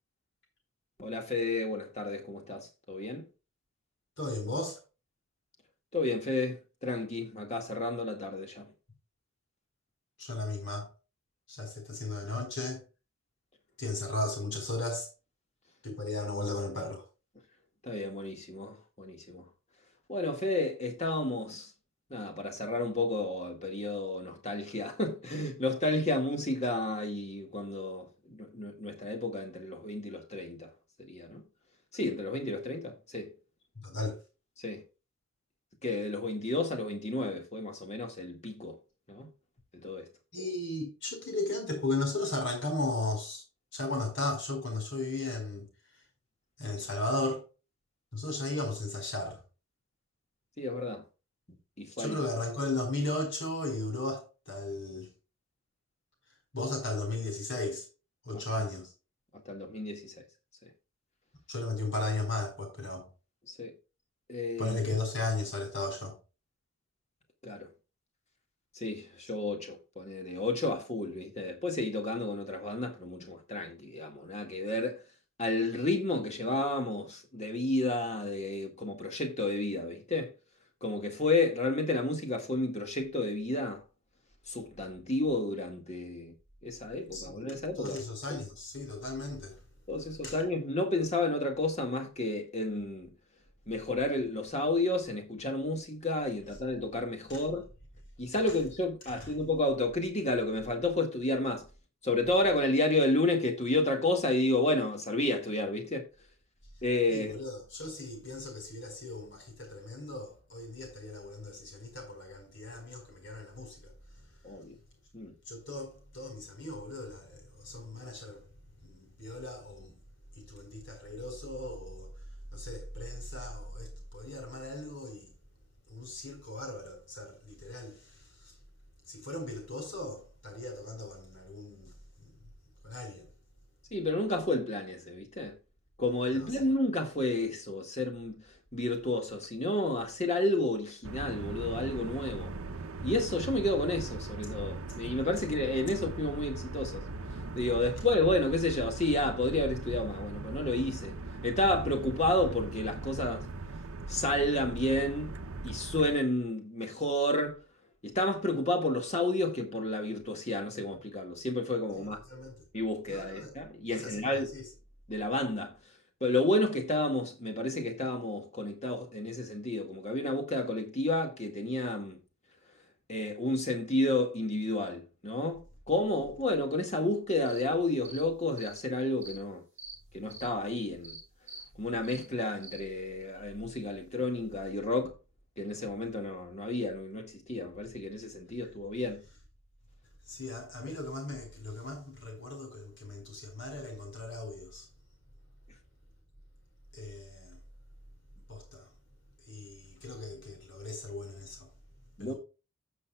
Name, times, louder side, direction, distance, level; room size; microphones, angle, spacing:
voice 1, 1.0-3.3 5.9-8.7 17.8-19.4 20.1-21.7 22.1-30.7 31.0-31.4 31.9-33.3 34.6-34.8 35.8-38.8 39.1-39.3 39.8-40.1 50.6-51.0 51.8-52.2 59.5-60.1 63.6-63.7 64.3-64.8 67.4-67.7 68.8-75.0 75.4-80.3 80.8-83.8 84.5-86.3 86.6-88.0 88.3-88.4 89.9-93.1 93.7-97.7 98.2-101.7 102.0-106.1 106.8-107.3 114.4-114.7 115.1-115.3 133.9-135.6 136.0-138.4 138.7-142.5 143.0-147.0 147.6-151.1 151.4-153.5 154.1-155.3 155.6-157.6 158.0-162.2 162.7-164.5 165.1-165.7 166.2-172.2 173.1-179.6 180.1-181.2 181.8-185.1 185.6-189.2 202.2-202.3, left 2 dB, 30° left, 1.9 m, -31 dB
voice 2, 4.2-4.8 10.2-10.9 11.5-12.9 13.8-15.1 15.8-17.0 33.7-34.2 40.3-43.4 43.7-46.0 46.6-47.5 48.1-49.4 52.0-55.1 56.5-57.9 58.2-58.9 61.5-63.1 64.6-66.2 87.1-89.6 90.0-90.4 97.3-97.4 98.3-98.6 99.0-99.3 107.1-113.9 114.2-114.5 115.4-118.5 118.8-120.0 120.3-122.3 122.5-125.3 125.9-128.6 129.1-132.4 132.8-133.3 136.3-136.6 148.0-148.1 162.0-162.6 163.1-163.6 163.9-164.7 190.2-194.9 196.9-197.6 198.5-198.9 199.4-201.7 202.2-202.3, left 2 dB, 55° left, 4.7 m, -36 dB
sound 1, 141.0-156.2, right 2 dB, 75° right, 0.7 m, -40 dB
sound 2, 177.4-177.6 178.0-178.2 178.5-178.8 179.2-179.3 179.8-179.9 180.3-180.4 181.0-181.2 181.5-181.6 182.0-182.2 182.6-182.8, right 3 dB, 10° right, 6.2 m, -45 dB
15.5 x 6.6 x 2.3 m
head